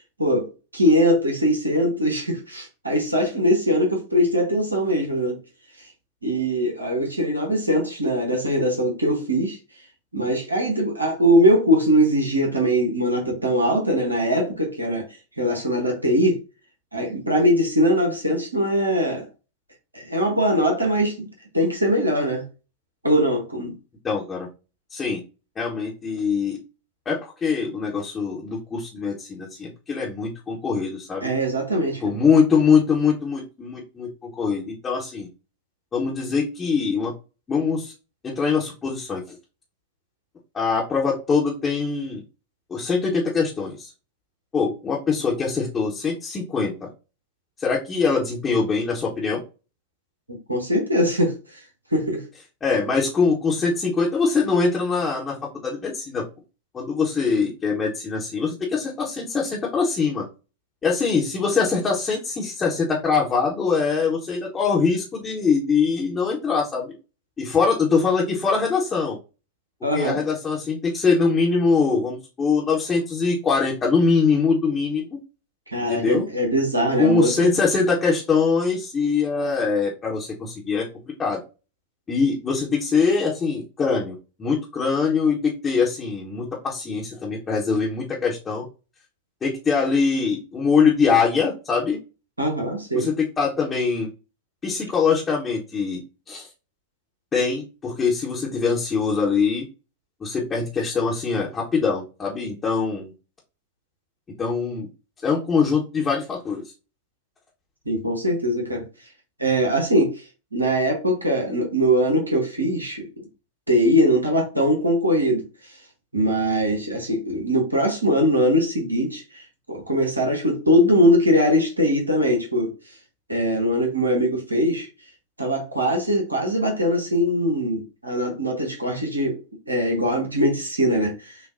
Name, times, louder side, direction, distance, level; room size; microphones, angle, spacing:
voice 1, 0.7-5.4 6.2-9.6 10.1-15.0 15.4-16.4 16.9-19.3 19.9-21.3 21.5-22.4 23.0-23.7 31.2-32.0 50.3-51.6 51.9-52.3 69.8-70.2 75.7-77.5 92.4-93.1 107.9-108.9 109.4-110.2 110.5-113.3 113.7-115.4 116.1-119.4 119.7-122.7 123.3-124.9 125.4-129.4 129.7-131.4, equal, 85° right, 1.1 m, -21 dB
voice 2, 24.0-24.5 24.9-25.2 25.6-26.6 27.0-31.3 32.0-35.3 35.9-37.1 37.5-37.9 38.2-39.4 40.5-42.2 42.7-43.9 44.5-46.9 47.6-49.4 52.6-55.3 55.6-56.2 56.7-60.3 60.8-66.9 67.4-69.2 69.9-75.1 75.9-76.2 77.0-80.9 81.2-81.4 82.1-88.6 89.4-92.0 92.9-94.1 94.6-96.0 96.3-96.5 97.3-99.6 100.2-103.1 104.4-104.9 105.2-106.6, left 5 dB, 20° left, 1.2 m, -23 dB
6.7 x 2.5 x 2.7 m
figure-of-eight pair, 90°, 0 cm